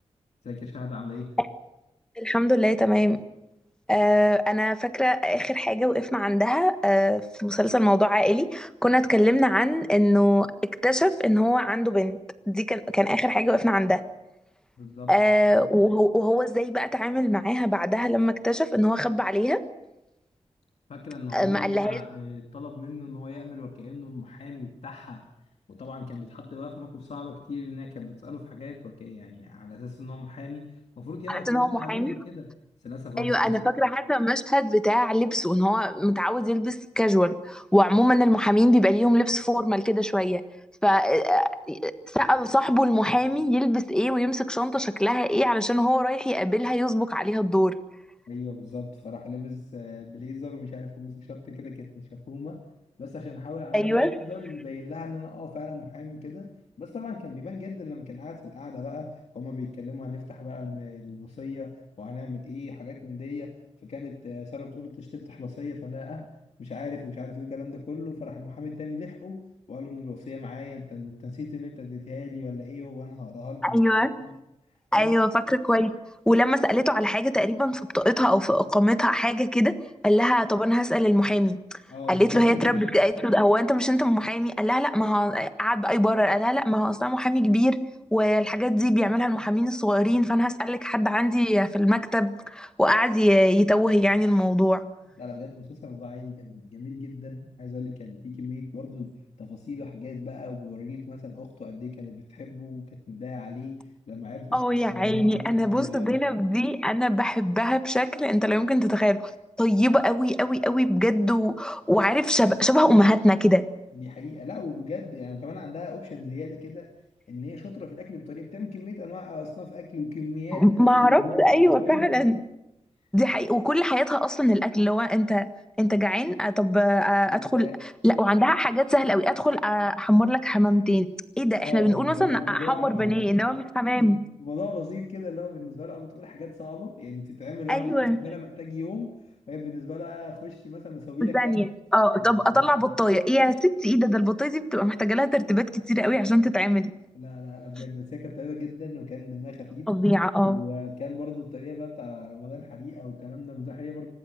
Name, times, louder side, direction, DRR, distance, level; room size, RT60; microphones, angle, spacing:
voice 1, 0.4-1.3 14.8-15.1 15.5-15.7 20.9-25.2 25.7-32.5 32.8-33.6 48.3-52.6 53.0-56.5 56.8-63.5 63.8-66.3 66.6-73.8 74.2-74.4 74.9-75.1 81.9-82.8 95.2-99.1 99.4-106.2 113.9-116.9 117.3-122.2 127.3-127.8 131.6-133.3 134.0-134.1 134.4-141.5 142.2-142.7 146.4-146.5 147.1-149.9 150.4-154.1, left 4 dB, 75° left, 3 dB, 2.5 m, -37 dB
voice 2, 2.2-3.2 3.9-10.5 10.8-12.2 12.5-14.0 15.1-19.6 21.3-22.0 31.3-32.1 33.2-40.4 40.8-47.8 53.7-54.1 73.6-74.1 74.9-75.9 76.3-79.7 80.0-81.8 82.1-87.8 88.1-94.8 104.5-109.2 109.6-113.6 120.5-122.4 123.1-125.5 125.8-127.7 128.0-131.1 131.4-134.2 137.7-138.2 141.2-146.9 149.9-150.6, equal, 5° left, 9 dB, 1.5 m, -22 dB
25.5 x 21.0 x 6.7 m, 0.89 s
wide cardioid pair, 120°, 11 cm